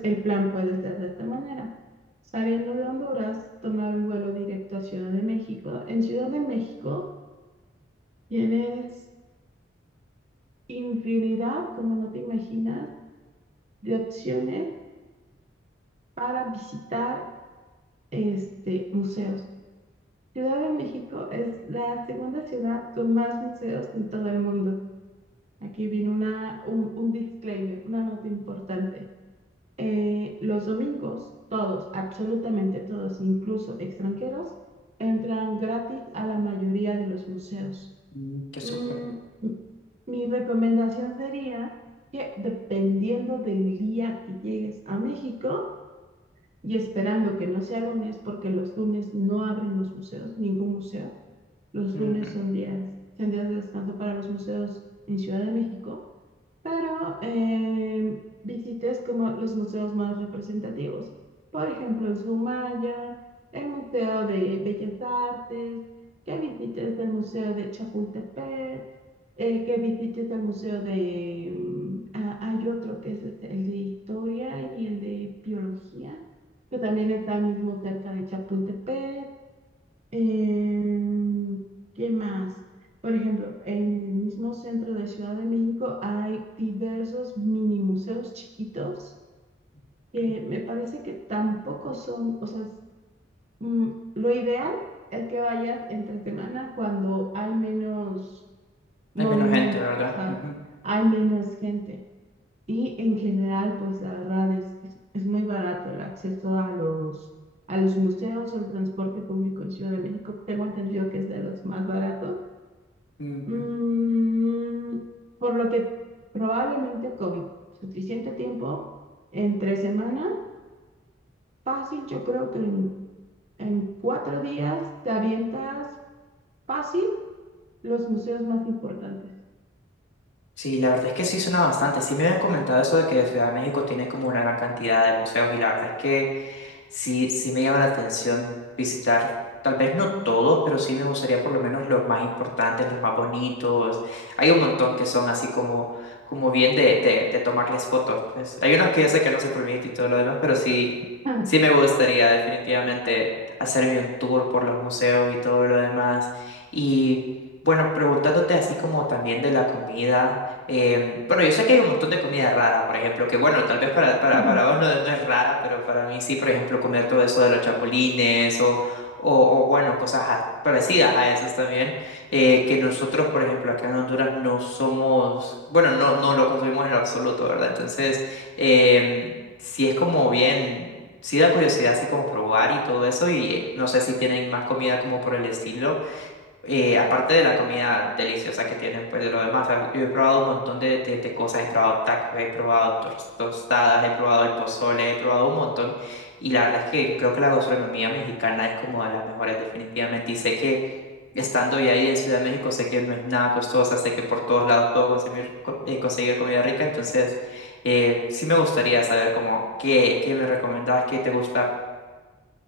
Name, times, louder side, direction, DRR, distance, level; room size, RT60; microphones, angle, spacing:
voice 1, 0.0-1.7 2.3-7.1 8.3-8.9 10.7-12.9 13.8-14.7 16.2-17.3 18.1-19.5 20.3-24.8 25.6-29.1 29.8-34.5 35.0-37.9 38.6-39.6 40.1-41.8 42.1-45.7 46.6-51.1 51.7-52.9 53.2-54.8 55.1-56.0 56.6-61.1 61.5-63.2 63.5-65.9 66.3-68.9 69.4-76.2 76.7-79.3 80.1-81.6 82.0-82.5 83.0-89.1 90.1-92.7 93.6-94.9 95.1-98.3 99.1-99.8 100.2-100.4 100.8-102.0 102.7-107.2 107.7-112.4 113.5-115.0 115.4-116.0 116.3-117.5 117.8-118.9 119.3-120.4 121.7-123.0 123.6-125.9 126.7-127.3 127.8-129.3 151.2-151.5 164.3-164.6, equal, 35° right, 3 dB, 0.8 m, -28 dB
voice 2, 38.1-38.7 51.9-52.1 99.2-100.5 113.2-113.6 130.6-138.5 138.8-139.3 139.6-150.9 151.5-153.3 153.6-157.2 157.6-160.4 160.7-179.3 179.6-180.9 181.2-186.3 186.6-193.1 193.4-200.8 201.3-211.6, left 2 dB, 70° left, -1 dB, 2.5 m, -22 dB
28.5 x 10.5 x 2.9 m, 1.3 s
head